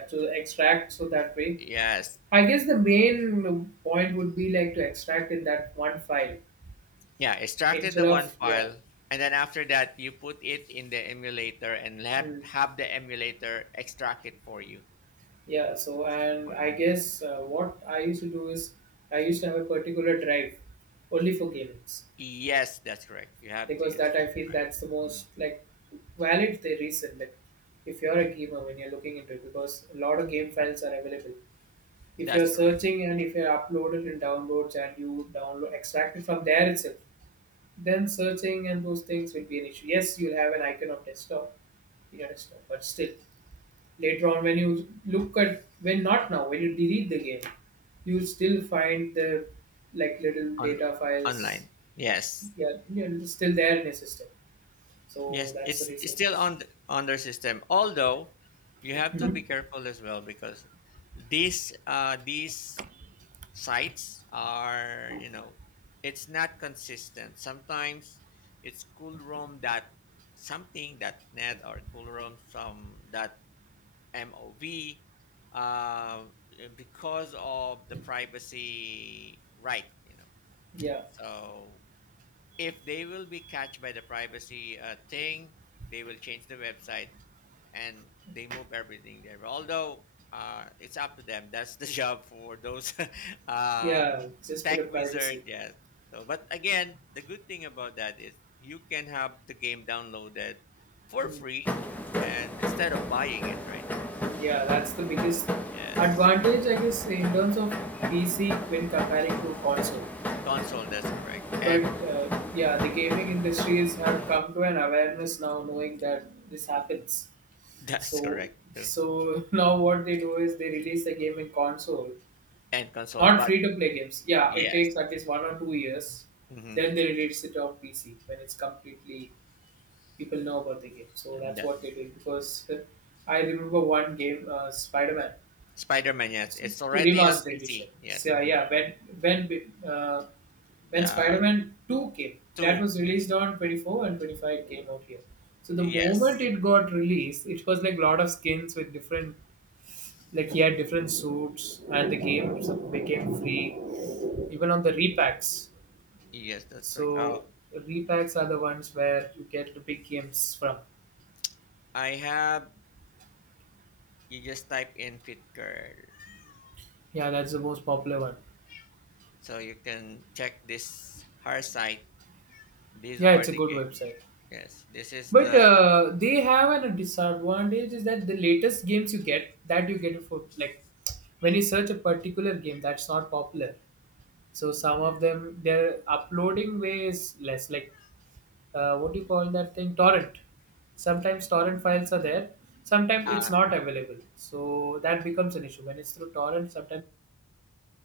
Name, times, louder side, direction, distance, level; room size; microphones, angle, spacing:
voice 1, 0.0-1.6 2.3-6.4 7.7-8.7 12.2-12.4 15.5-18.7 19.1-20.5 21.1-22.0 23.7-25.6 26.2-27.3 27.9-31.4 32.2-37.0 37.8-41.5 42.1-43.1 44.0-47.5 48.1-49.5 49.9-51.3 52.6-54.3 55.2-56.0 59.1-59.4 65.1-65.2 77.9-78.0 80.7-81.1 88.5-88.6 93.8-95.3 104.4-105.4 106.0-107.7 108.1-110.1 111.6-117.2 118.1-118.4 118.8-122.2 123.2-126.2 126.8-129.3 130.2-132.8 133.3-135.3 136.9-137.6 138.2-140.3 140.9-142.3 142.6-145.2 145.7-149.3 150.3-155.6 156.8-157.4 157.7-160.8 167.1-168.4 173.2-174.2 175.3-180.7 181.1-181.2 181.4-183.7 184.6-187.9 188.7-190.3 191.1-192.5 192.9-194.2 194.5-197.0, right 4 dB, 35° right, 0.5 m, -27 dB
voice 2, 1.6-2.1 7.2-8.8 9.1-14.2 14.5-14.8 16.5-16.9 22.2-24.0 24.5-24.6 25.1-25.2 32.2-32.7 50.6-50.8 51.2-51.6 52.0-52.5 55.3-58.3 58.8-60.6 61.2-62.8 63.5-65.5 66.0-68.1 68.6-68.7 69.0-69.8 70.4-73.3 74.1-75.0 75.5-76.3 76.6-79.8 81.2-81.8 82.6-85.5 85.9-87.1 87.7-88.1 88.3-90.0 90.3-94.1 94.6-95.7 96.1-98.3 98.6-100.6 101.1-101.8 102.2-103.8 105.7-106.0 107.4-107.5 110.4-111.8 117.8-118.5 118.8-118.9 122.7-123.5 124.5-124.8 126.5-126.8 131.3-131.7 135.9-138.5 140.8-141.4 142.6-142.8 145.8-146.2 153.2-153.3 156.3-157.4 161.9-162.7 164.3-166.7 168.7-168.9 169.4-172.0 172.5-172.6 173.0-173.8 174.5-175.6 181.4-181.6 193.3-193.5, left 7 dB, 40° left, 0.5 m, -33 dB
sound 1, 101.6-114.4, left 1 dB, 10° left, 1.0 m, -34 dB
14.0 x 5.6 x 3.3 m
head